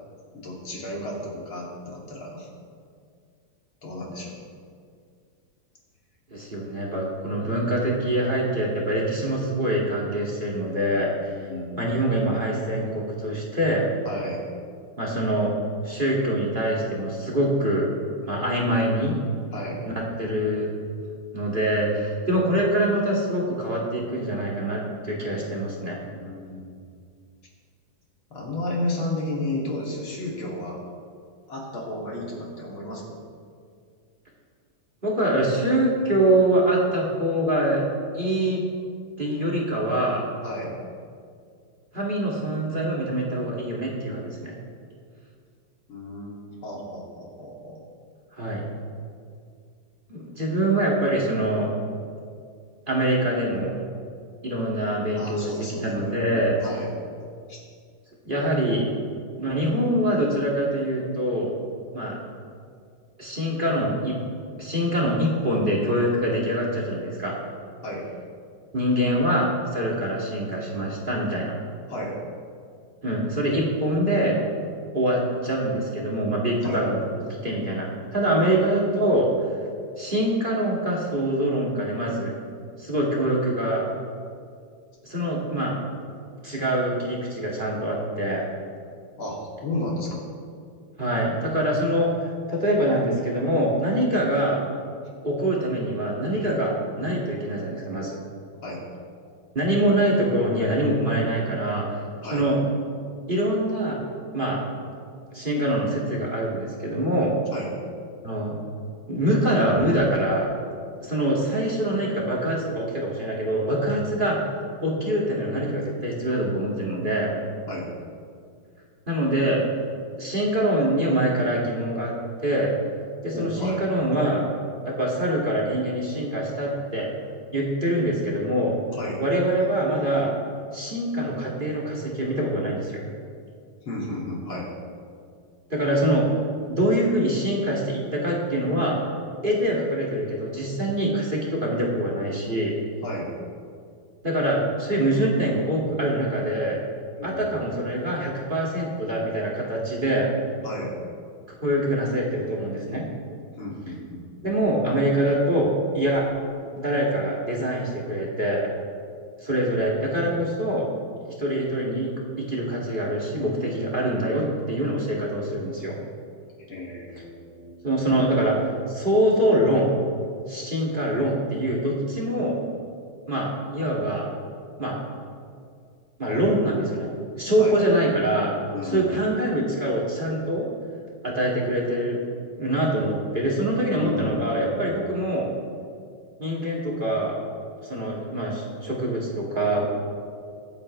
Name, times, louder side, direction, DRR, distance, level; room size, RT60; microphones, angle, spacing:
voice 1, 0.3-2.5 3.8-4.3 11.0-11.9 14.1-14.4 19.5-19.9 26.1-26.8 28.3-30.8 31.5-33.2 40.4-40.8 45.9-47.8 55.1-56.9 57.5-57.6 67.8-68.0 71.9-72.2 76.6-76.8 78.4-78.5 89.2-90.3 98.6-98.8 102.2-102.5 107.5-107.7 117.7-117.9 123.3-123.8 128.9-129.2 133.9-134.7 143.0-143.3 147.2-147.5 150.6-150.9 153.6-154.3 166.7-167.8 177.6-177.8 178.7-179.2 183.8-185.0, left 1 dB, 85° left, -4 dB, 3.4 m, -33 dB
voice 2, 6.3-11.1 11.8-13.8 15.0-15.5 15.8-17.9 18.3-19.1 19.9-20.8 21.3-26.0 35.0-37.8 38.1-38.6 39.2-40.2 41.9-44.5 48.4-48.6 50.1-51.7 52.9-53.8 54.4-55.5 55.8-56.6 58.3-58.9 59.4-61.5 61.9-62.2 63.2-64.2 64.6-67.3 68.7-71.5 73.0-74.4 74.9-77.0 77.4-79.3 80.0-82.3 82.8-83.8 85.0-85.7 86.4-88.4 91.0-92.1 92.5-94.6 95.2-98.2 99.5-101.9 102.3-102.6 103.3-104.0 104.3-104.6 105.3-107.3 108.2-108.6 109.1-110.5 111.0-114.4 114.8-117.3 119.1-119.6 120.2-122.1 122.4-122.7 123.2-124.4 124.8-127.1 127.5-128.8 129.2-130.3 130.7-133.0 135.7-136.3 136.6-139.0 139.4-142.7 144.2-146.8 147.2-150.3 151.6-153.0 154.4-156.2 156.7-158.6 159.4-160.8 161.4-162.1 162.4-166.0 167.8-169.9 170.5-172.6 173.3-174.3 174.8-175.0 176.2-177.1 177.4-178.6 178.8-180.7 181.2-182.2 182.6-185.5 186.4-187.4 187.8-189.8, right 1 dB, 25° right, -3 dB, 2.3 m, -24 dB
23.5 x 8.7 x 3.3 m, 2.2 s
omnidirectional pair, 2.2 m